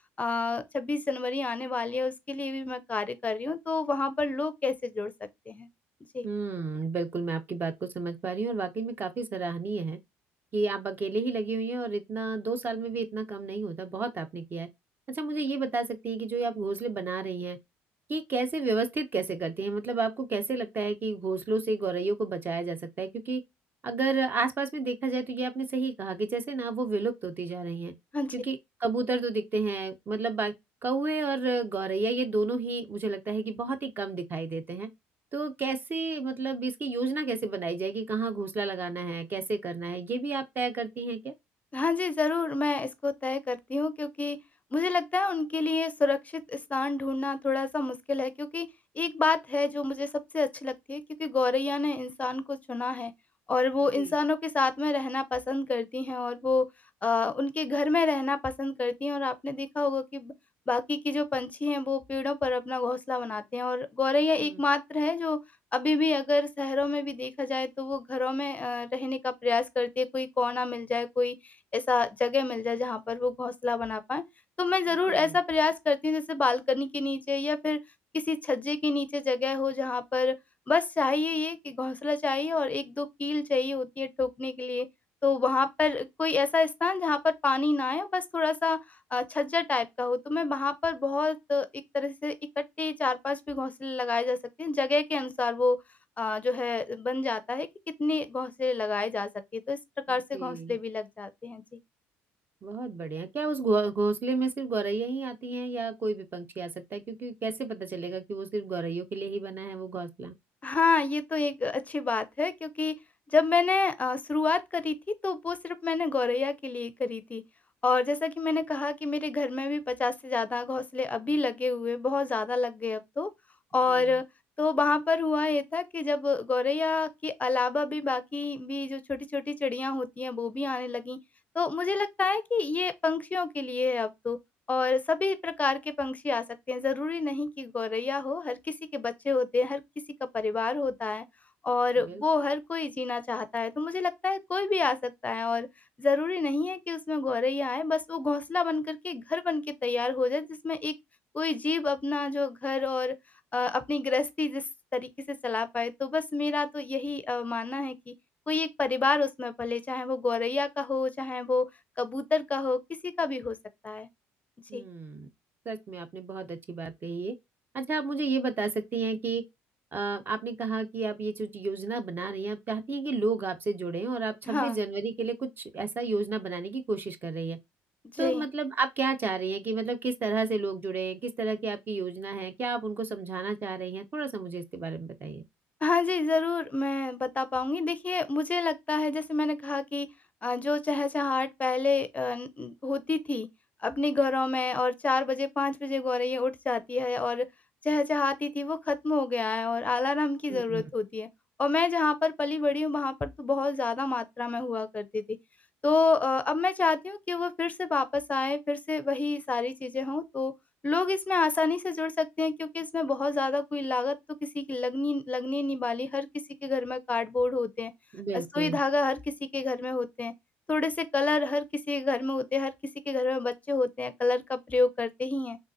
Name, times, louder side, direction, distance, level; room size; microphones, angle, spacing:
voice 1, 0.2-5.1 5.5-5.7 6.1-6.3 28.1-28.3 41.7-44.4 44.7-48.7 49.0-53.1 53.5-56.7 57.0-60.3 60.7-65.4 65.7-74.2 74.6-77.8 78.1-80.4 80.7-84.9 85.2-88.8 89.1-91.7 91.9-95.8 96.2-97.7 98.0-99.8 100.1-101.6 110.6-113.0 113.3-115.0 115.2-117.4 117.8-123.3 123.7-124.2 124.6-131.2 131.6-134.4 134.7-139.8 140.3-141.2 141.6-145.7 146.0-151.0 151.3-153.1 153.5-154.6 154.9-158.1 158.5-161.7 162.0-163.6 163.8-164.1 164.7-164.8 174.5-174.8 178.1-178.4 185.8-190.1 190.4-193.5 193.8-197.5 197.8-201.3 201.6-205.4 205.8-210.5 210.8-214.2 214.5-216.3 216.6-217.9 218.3-220.3 220.7-222.7 223.1-225.6, left 3 dB, 25° left, 0.4 m, -28 dB
voice 2, 6.2-10.0 10.5-14.7 15.1-17.6 18.1-23.4 23.8-27.9 28.3-30.5 30.8-34.9 35.3-41.3 54.0-54.1 64.4-64.6 75.1-75.2 100.1-100.8 102.6-110.3 142.0-142.2 164.7-165.3 165.7-167.3 167.7-169.4 169.9-175.5 175.7-177.6 178.2-185.4 200.5-200.8 218.1-218.8, right 3 dB, 35° right, 0.7 m, -31 dB
3.8 x 2.5 x 2.6 m
supercardioid pair, 80°, 6 cm